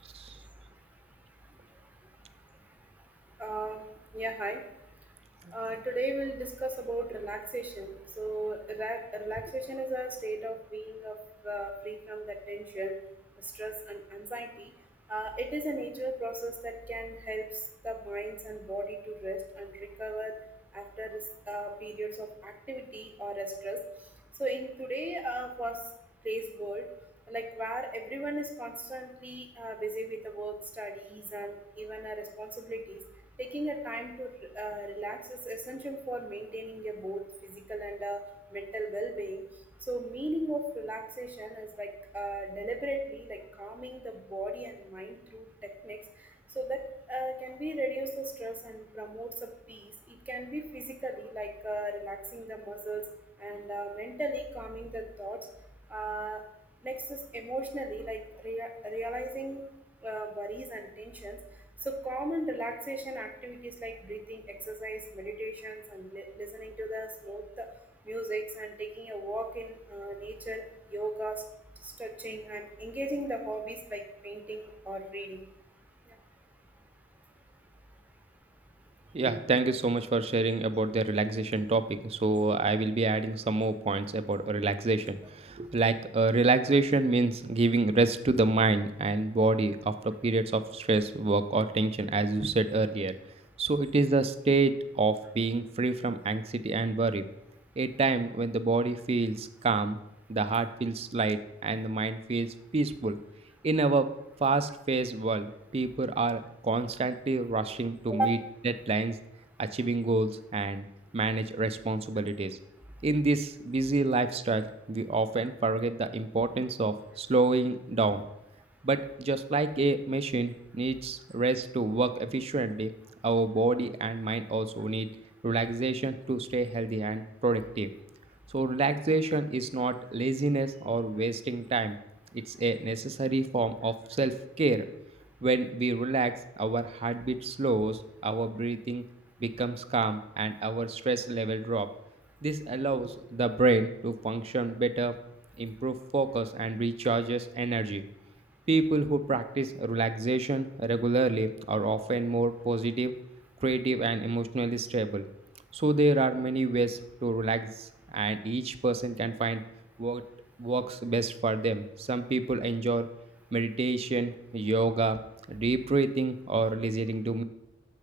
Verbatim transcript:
Uh, yeah, hi. Uh, today we'll discuss about relaxation. So, rela- relaxation is a state of being of, uh, free from the tension, stress, and anxiety. Uh, it is a natural process that can help the minds and body to rest and recover after this, uh, periods of activity or a stress. So, in today uh, fast-paced world, like where everyone is constantly uh, busy with the work, studies, and even uh, responsibilities, taking a time to uh, relax is essential for maintaining a both physical and uh, mental well-being. So, meaning of relaxation is like uh, deliberately like calming the body and mind through techniques. So that uh, can be reduce the stress and promotes a peace. It can be physically like uh, relaxing the muscles and uh, mentally calming the thoughts. Uh, Next is emotionally like rea- realizing uh, worries and tensions. So, common relaxation activities like breathing exercise, meditations, and li- listening to the smooth music and taking a walk in uh, nature, yoga, st- stretching, and engaging the hobbies like painting or reading. Yeah. Yeah, thank you so much for sharing about the relaxation topic. So, I will be adding some more points about relaxation. Like, uh, relaxation means giving rest to the mind and body after periods of stress, work, or tension, as you said earlier. So, it is the state of being free from anxiety and worry. A time when the body feels calm, the heart feels light, and the mind feels peaceful. In our fast paced world, people are constantly rushing to meet deadlines, achieving goals, and manage responsibilities. In this busy lifestyle, we often forget the importance of slowing down. But just like a machine needs rest to work efficiently, our body and mind also need relaxation to stay healthy and productive. So, relaxation is not laziness or wasting time, it's a necessary form of self care. When we relax, our heartbeat slows, our breathing becomes calm, and our stress level drops. This allows the brain to function better, improve focus, and recharges energy. People who practice relaxation regularly are often more positive, creative, and emotionally stable. So, there are many ways to relax, and each person can find what works best for them. Some people enjoy meditation, yoga, deep breathing, or listening to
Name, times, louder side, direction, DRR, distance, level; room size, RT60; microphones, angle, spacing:
voice 1, 3.4-3.8 4.1-4.6 5.5-11.1 11.4-12.9 13.4-14.7 15.1-17.4 17.8-20.3 20.7-21.2 21.5-23.8 24.4-25.8 26.2-26.9 27.3-33.0 33.4-38.2 38.5-39.4 39.9-46.0 46.6-46.8 47.1-49.3 49.7-53.0 53.4-55.4 55.9-56.4 56.8-59.6 60.0-61.4 61.8-64.4 64.7-67.7 68.1-70.6 70.9-71.4 71.8-75.4 108.1-108.3, right 1 dB, 10° right, 5 dB, 0.8 m, -37 dB
voice 2, 79.1-93.2 93.6-97.3 97.8-100.0 100.3-103.2 103.6-104.1 104.4-108.4 108.9-109.2 109.6-110.8 111.1-112.6 113.0-118.2 118.8-122.9 123.2-125.1 125.4-127.9 128.5-132.0 132.5-134.8 135.4-139.0 139.4-141.9 142.4-145.1 145.6-148.0 148.7-153.1 153.6-155.2 155.7-159.6 160.0-160.2 160.6-163.1 163.5-165.2 165.5-167.4, right 3 dB, 35° right, 12 dB, 0.4 m, -28 dB
6.6 x 6.5 x 5.0 m, 0.88 s
head